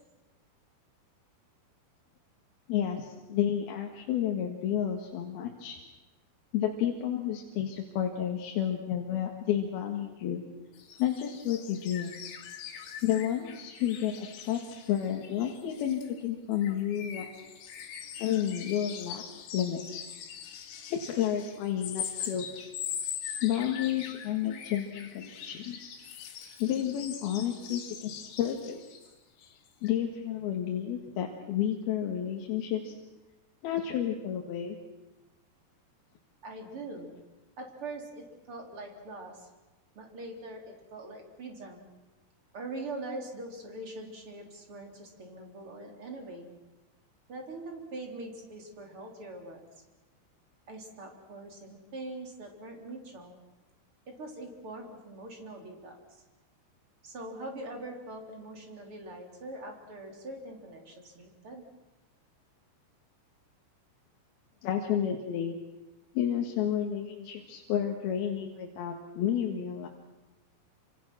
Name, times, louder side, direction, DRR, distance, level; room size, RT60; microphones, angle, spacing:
voice 1, 2.7-5.8 6.5-10.4 11.0-12.1 13.0-14.6 14.9-17.3 18.2-19.2 19.5-20.0 20.9-22.5 23.4-26.0 26.6-29.0 29.8-33.0 33.6-34.8 64.6-65.6 66.1-69.9, left 10 dB, 65° left, 1 dB, 3.2 m, -31 dB
sound 1, 10.8-16.2 16.5-29.1 29.4-29.6 29.8-29.9, left 8 dB, 80° left, 4.4 m, -42 dB
voice 2, 24.1-24.6 36.4-37.1 37.6-39.5 40.0-41.9 42.5-46.5 47.3-49.7 50.7-53.4 54.1-56.0 57.0-61.6, right 2 dB, 30° right, 2 dB, 3.9 m, -43 dB
28.0 x 26.0 x 6.2 m, 1.1 s
omnidirectional pair, 5.5 m